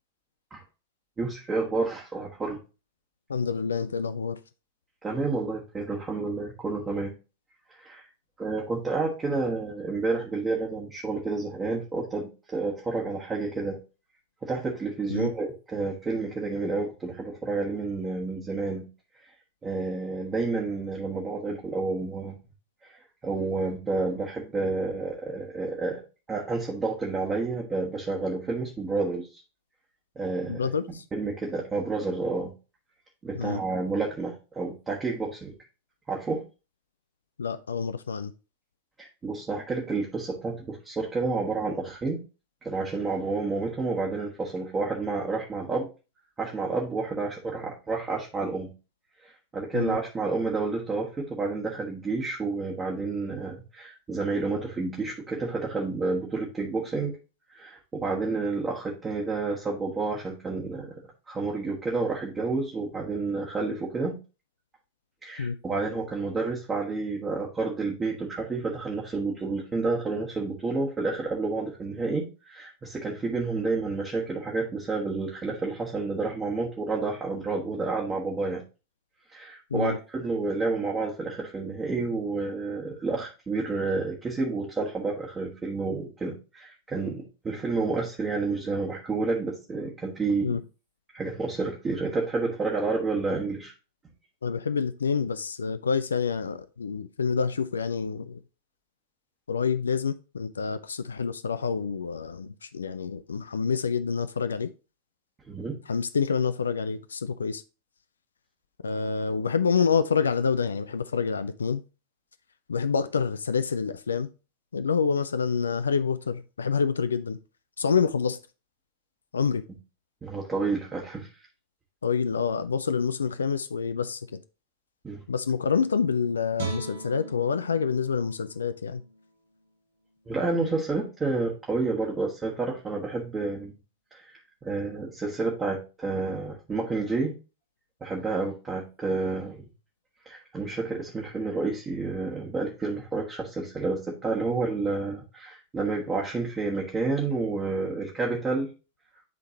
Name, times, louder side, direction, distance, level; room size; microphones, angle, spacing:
voice 1, 1.2-2.6 5.0-7.1 7.7-8.1 8.4-13.8 14.4-18.9 19.6-22.4 22.8-26.0 26.3-29.4 30.1-30.7 31.1-32.5 33.2-35.6 36.1-36.4 39.0-42.2 42.6-45.9 46.4-48.7 49.2-57.2 57.5-60.9 61.3-64.2 65.2-78.6 79.3-90.6 91.1-93.7 105.5-105.8 120.2-121.3 125.0-125.2 130.3-133.7 134.1-137.3 138.0-139.7 140.2-148.7, right 3 dB, 20° right, 1.5 m, -30 dB
voice 2, 3.3-4.4 15.1-15.3 30.5-31.0 33.3-33.6 37.4-38.3 49.7-50.0 65.4-65.6 79.7-80.0 90.4-90.6 94.4-98.4 99.5-104.7 105.9-107.6 108.8-111.8 112.7-114.3 114.7-117.4 117.8-118.4 119.3-119.6 122.0-124.2 125.3-129.0, left 6 dB, 70° left, 0.4 m, -27 dB
Guitar, 126.6-129.7 130.1-130.3, right 4 dB, 60° right, 1.1 m, -39 dB
11.0 x 3.8 x 2.8 m
figure-of-eight pair, 90°, 0 cm